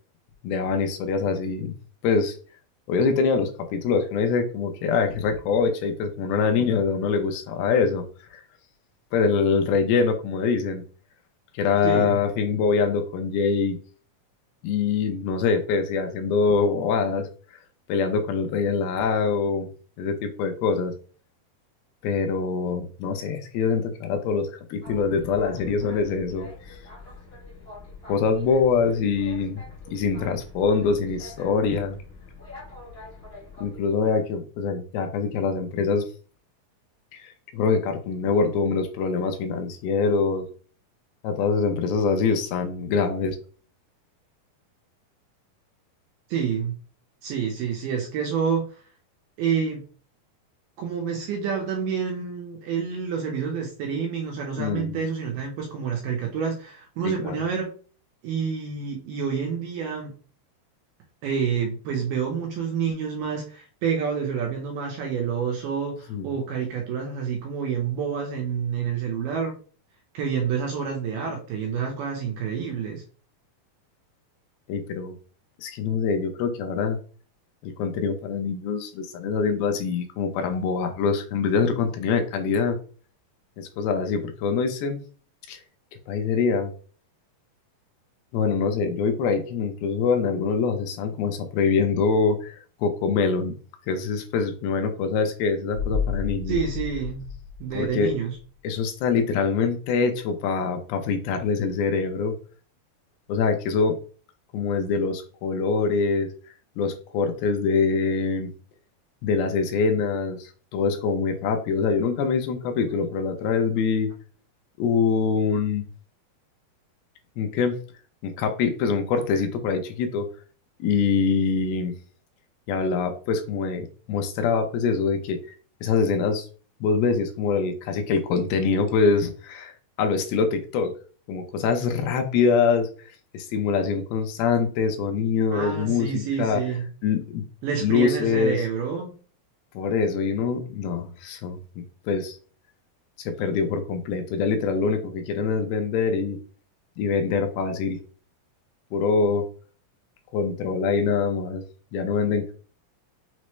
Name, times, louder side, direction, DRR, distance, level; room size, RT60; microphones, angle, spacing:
voice 1, 0.4-1.7 2.0-2.4 2.9-8.1 8.3-8.4 9.1-10.8 11.5-13.8 14.6-17.3 17.9-19.7 20.0-20.9 22.0-26.8 28.1-29.6 29.9-32.0 33.6-36.0 37.1-40.5 41.2-43.4 54.6-55.0 57.2-57.4 66.1-66.3 74.7-75.2 75.6-77.0 77.6-82.8 83.6-85.0 85.5-85.6 86.1-86.7 88.3-92.6 92.8-93.6 93.9-96.6 97.7-98.1 98.6-102.4 103.3-103.9 104.5-106.3 106.8-108.5 109.2-114.1 114.8-115.8 117.4-117.8 118.2-120.3 120.8-121.9 122.7-125.4 125.8-126.5 126.8-129.7 130.0-130.9 131.3-132.9 133.3-136.6 137.0-137.4 137.8-138.6 139.7-141.6 142.1-142.4 143.2-146.4 147.0-148.0 148.9-149.4 150.3-151.6 151.9-152.5, left 5 dB, 85° left, 5 dB, 2.6 m, -24 dB
voice 2, 11.8-12.2 46.3-46.7 47.2-48.7 49.4-49.8 50.8-57.7 58.2-60.1 61.2-69.6 70.1-73.0 96.5-97.3 97.6-98.4 135.5-136.9 137.6-139.2, right 6 dB, 80° right, 0 dB, 2.1 m, -28 dB
Boat Water vehicle, 24.8-33.8, left 3 dB, 50° left, 1.0 m, -44 dB
Low Movie Boom, 95.7-98.4 98.7-98.8, left 6 dB, 65° left, 2.0 m, -31 dB
6.2 x 2.1 x 3.0 m, 0.39 s
omnidirectional pair, 4.4 m